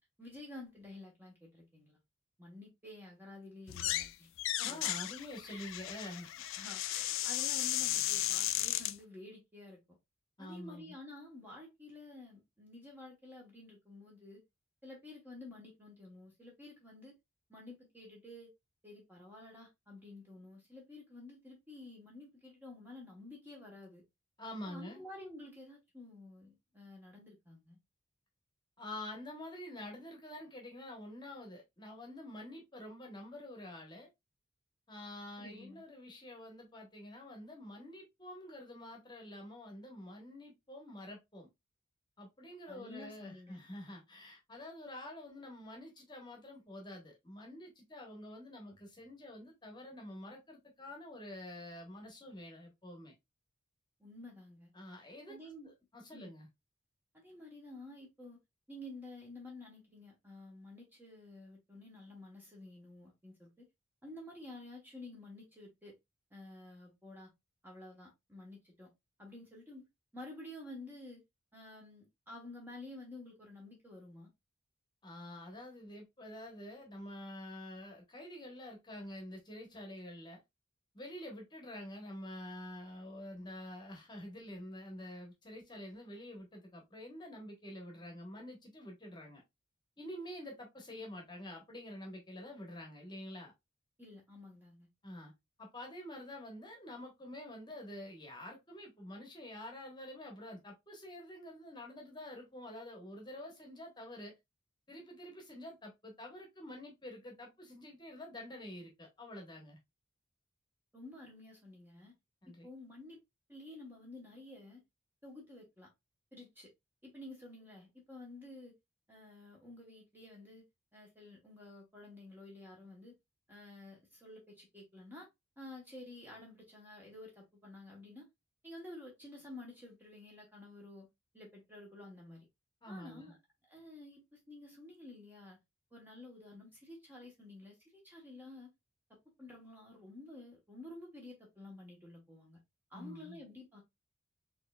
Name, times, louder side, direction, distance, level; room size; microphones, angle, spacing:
voice 1, 0.2-2.0 2.4-4.3 4.7-4.8 5.5-5.7 6.5-9.8 10.4-14.4 14.8-17.2 17.5-18.5 18.8-24.0 24.6-27.8 35.4-35.8 42.7-43.6 54.0-54.7 55.3-55.7 56.1-56.3 57.2-58.4 58.7-63.7 64.0-66.0 66.3-67.3 67.6-68.9 69.2-69.9 70.1-71.2 71.5-74.3 94.0-94.9 110.9-112.1 112.6-113.2 113.5-114.8 115.2-115.9 116.3-116.7 117.0-118.8 119.1-120.6 120.9-123.2 123.5-125.3 125.6-128.3 128.6-131.1 131.3-132.5 132.9-133.4 133.6-135.6 135.9-138.7 139.1-142.6 142.9-143.8, left 2 dB, 10° right, 0.9 m, -51 dB
sound 1, 3.7-4.1 4.4-8.9, left 14 dB, 70° left, 0.3 m, -35 dB
voice 2, 4.6-6.3 10.4-10.9 24.4-25.0 28.8-34.1 34.9-41.5 42.2-53.1 54.7-55.4 55.9-56.5 75.0-80.4 80.9-89.4 90.0-93.5 95.0-95.3 95.6-104.4 104.9-109.8 112.4-112.7 132.8-133.3 142.9-143.4, left 1 dB, 20° left, 1.0 m, -47 dB
4.3 x 3.0 x 2.2 m
head